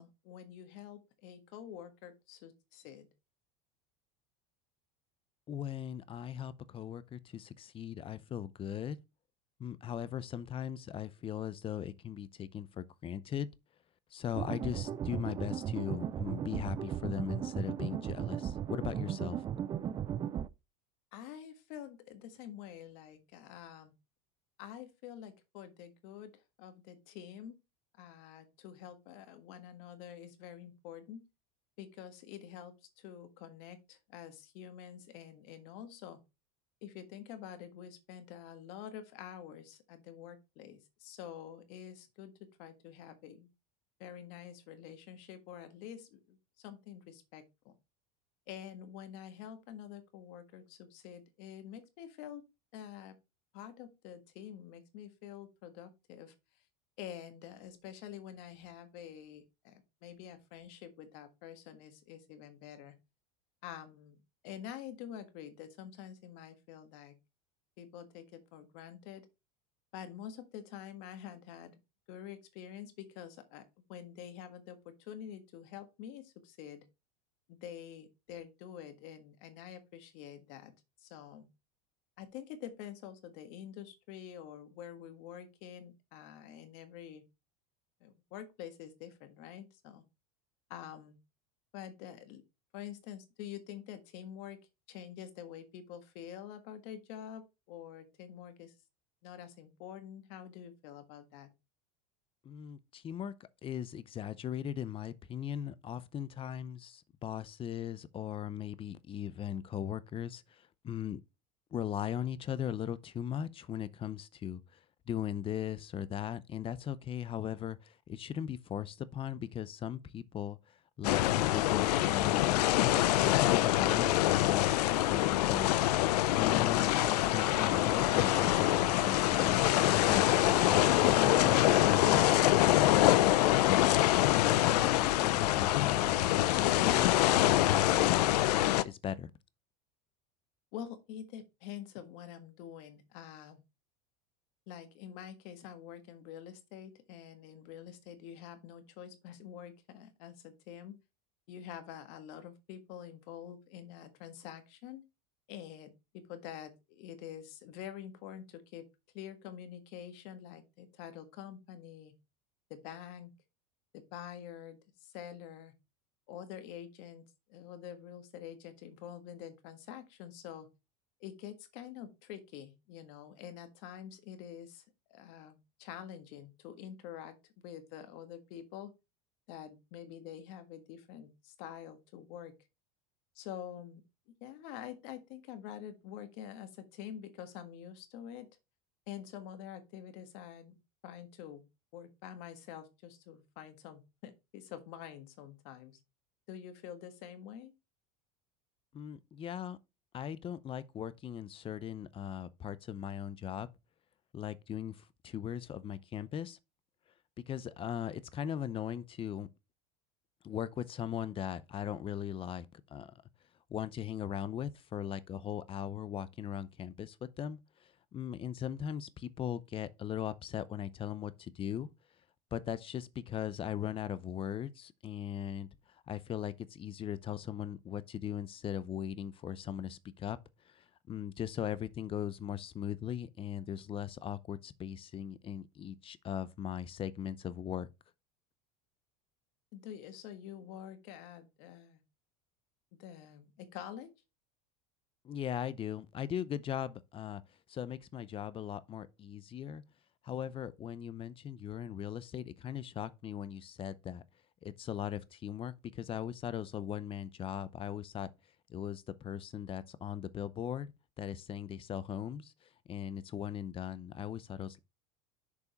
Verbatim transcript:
when you help a coworker succeed? When I help a coworker to succeed, I feel good. Mm, However, sometimes I feel as though it can be taken for granted. So I just do my best to mm, be happy for them instead of being jealous. What about yourself? I feel th- the same way. Like, um, I feel like for the good of the team, uh, to help uh, one another is very important because it helps to connect as humans. And, and also, if you think about it, we spend a lot of hours at the workplace. So it's good to try to have a very nice relationship or at least something respectful. And when I help another coworker succeed, it makes me feel uh, part of the team, makes me feel productive. And uh, especially when I have a uh, maybe a friendship with that person is is even better. Um, and I do agree that sometimes it might feel like people take it for granted, but most of the time I had had good experience because uh, when they have the opportunity to help me succeed, they they do it, and and I appreciate that. So I think it depends also the industry or where we work in, uh, and every uh, workplace is different, right? So, um, but uh, l- for instance, do you think that teamwork changes the way people feel about their job, or teamwork is not as important? How do you feel about that? Mm, teamwork is exaggerated, in my opinion. Oftentimes, bosses or maybe even coworkers mm, rely on each other a little too much when it comes to doing this or that, and that's okay. However, it shouldn't be forced upon because some people like individual autonomy and take advantage of that for their own gain and convenience instead of focusing on the the purpose of the work or the success of the company, which is to make sure that everything is better. Well, it depends on what I'm doing. Um, Like in my case, I work in real estate, and in real estate, you have no choice but to work uh, as a team. You have a, a lot of people involved in a transaction, and people that it is very important to keep clear communication, like the title company, the bank, the buyer, the seller, other agents, other real estate agents involved in the transaction. So it gets kind of tricky, you know, and at times it is uh, challenging to interact with uh, other people that maybe they have a different style to work. So, yeah, I, I think I'd rather work a- as a team because I'm used to it. And some other activities I'm trying to work by myself just to find some peace of mind sometimes. Do you feel the same way? Mm, yeah, I don't like working in certain uh, parts of my own job, like doing f- tours of my campus, because uh, it's kind of annoying to work with someone that I don't really like uh, want to hang around with for like a whole hour walking around campus with them. Mm, and sometimes people get a little upset when I tell them what to do, but that's just because I run out of words and I feel like it's easier to tell someone what to do instead of waiting for someone to speak up. Mm, just so everything goes more smoothly and there's less awkward spacing in each of my segments of work. Do you, so you work at uh, the a college? Yeah, I do. I do a good job, uh, so it makes my job a lot more easier. However, when you mentioned you're in real estate, it kind of shocked me when you said that it's a lot of teamwork because I always thought it was a one-man job. I always thought it was the person that's on the billboard that is saying they sell homes and it's one and done. I always thought it was.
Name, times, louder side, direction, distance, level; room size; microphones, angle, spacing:
voice 1, 0.0-3.1 21.1-23.9 24.6-27.6 28.0-31.3 31.8-36.2 36.8-42.3 42.6-43.5 44.0-47.8 48.5-52.4 52.7-53.1 53.5-56.3 57.0-62.9 63.6-67.1 67.8-69.3 69.9-71.7 72.1-76.8 77.5-80.7 81.0-81.5 82.2-87.2 88.0-90.0 90.7-91.2 91.7-92.4 92.7-94.6 94.9-98.7 99.2-101.5 140.7-143.6 144.7-151.0 151.5-155.0 155.5-158.9 159.1-162.1 162.7-163.3 163.9-165.7 166.3-167.2 167.5-170.7 171.2-174.8 175.1-177.4 177.6-178.9 179.5-182.5 183.3-184.0 184.4-188.5 189.1-191.6 191.9-196.0 196.5-197.7 239.7-242.0 242.9-244.1, left 10 dB, 65° left, 1.6 m, -47 dB
voice 2, 5.5-9.0 9.6-13.5 14.1-19.4 102.4-111.2 111.7-114.8 115.1-125.8 126.4-134.0 134.4-138.4 138.8-139.3 198.9-199.8 200.1-203.7 204.3-206.6 207.5-209.5 210.4-213.1 213.7-221.9 222.5-225.7 226.1-230.4 230.7-237.9 245.2-247.4 247.7-249.8 250.2-254.2 254.6-258.3 258.7-260.9 261.2-264.8, left 10 dB, 30° left, 0.6 m, -39 dB
sound 1, 14.3-20.5, right 9 dB, 25° right, 0.3 m, -36 dB
sound 2, 121.0-138.8, left 15 dB, 90° left, 0.5 m, -25 dB
6.9 x 4.7 x 4.1 m
supercardioid pair, 125°, 20 cm